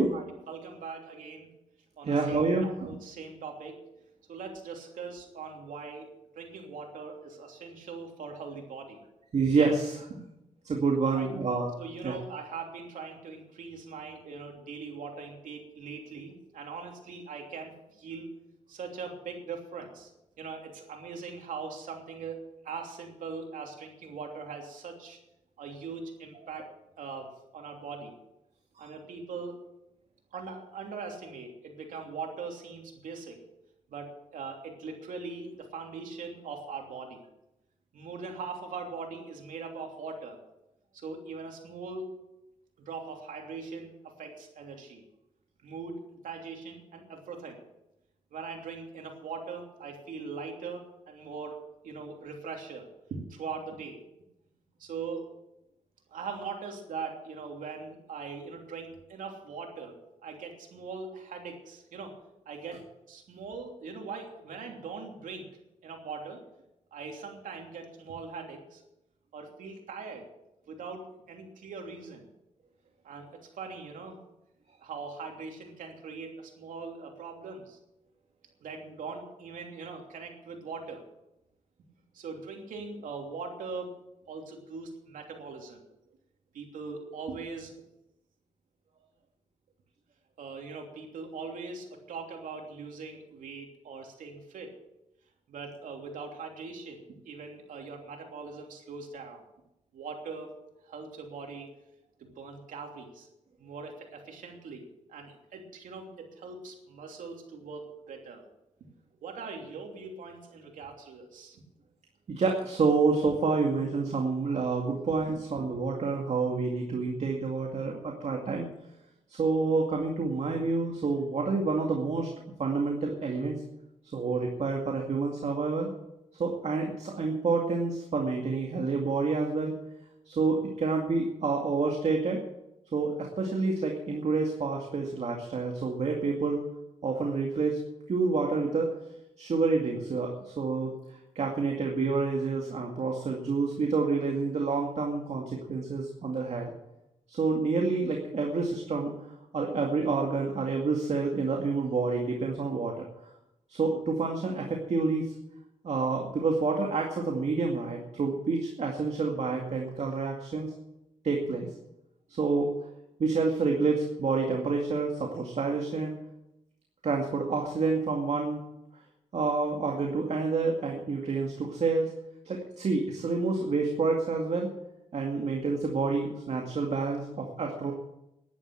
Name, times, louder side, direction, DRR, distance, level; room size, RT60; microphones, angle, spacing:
voice 1, 0.0-1.5 2.0-3.8 4.3-6.1 6.3-9.0 11.0-11.3 11.8-18.3 18.7-20.1 20.4-22.4 22.6-25.2 25.6-26.7 27.0-28.1 28.8-29.6 30.3-33.4 33.9-37.2 37.9-40.4 40.9-42.1 42.8-45.0 45.6-47.6 48.3-51.6 51.8-54.0 54.8-55.3 56.1-62.1 62.4-62.8 63.1-65.5 65.8-66.4 66.9-68.8 69.3-70.3 70.7-72.3 73.0-74.2 74.8-77.8 78.6-81.0 82.1-83.9 84.3-85.8 86.5-87.7 90.4-94.7 95.5-99.4 99.9-100.5 100.8-101.7 102.2-103.3 103.6-108.5 109.2-111.6 115.0-115.1, right 4 dB, 90° right, 2 dB, 3.1 m, -41 dB
voice 2, 2.0-2.7 9.3-10.1 10.6-11.7 12.0-12.2 28.8-28.9 112.3-118.7 119.3-122.3 122.6-123.6 124.1-125.9 126.4-129.8 130.3-132.4 132.9-136.6 137.0-137.8 138.1-138.9 139.4-140.9 141.4-146.7 147.3-149.1 149.5-153.0 153.7-155.3 155.8-160.7 161.2-161.7 162.3-162.7 163.2-166.1 167.0-168.6 169.3-172.1 172.5-174.7 175.1-177.9, right 4 dB, 55° right, 1 dB, 2.3 m, -28 dB
11.0 x 11.0 x 8.9 m, 0.89 s
cardioid pair, 80°, 13 cm